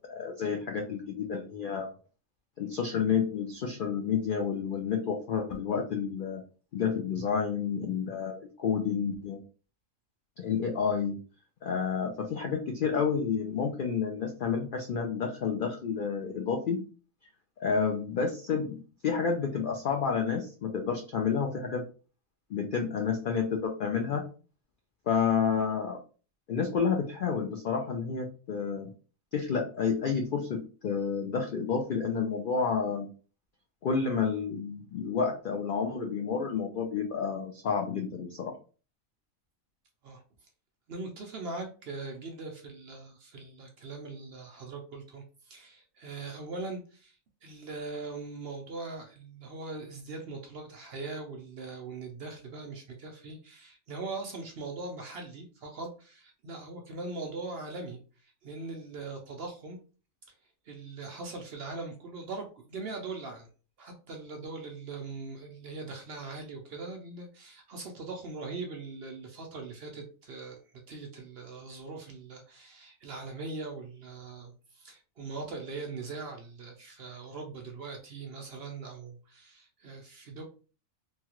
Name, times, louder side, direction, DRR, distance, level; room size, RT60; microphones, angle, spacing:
voice 1, 0.1-1.9 2.6-6.4 6.7-9.4 10.4-11.2 11.6-16.8 17.6-21.8 22.5-24.2 25.1-26.0 26.5-28.9 29.3-33.1 33.8-38.5, left 6 dB, 75° left, 2 dB, 0.4 m, -30 dB
voice 2, 40.9-47.1 47.4-59.8 60.7-63.5 63.8-80.4, right 3 dB, 60° right, 3 dB, 0.7 m, -41 dB
3.1 x 2.3 x 2.9 m, 0.37 s
omnidirectional pair, 1.4 m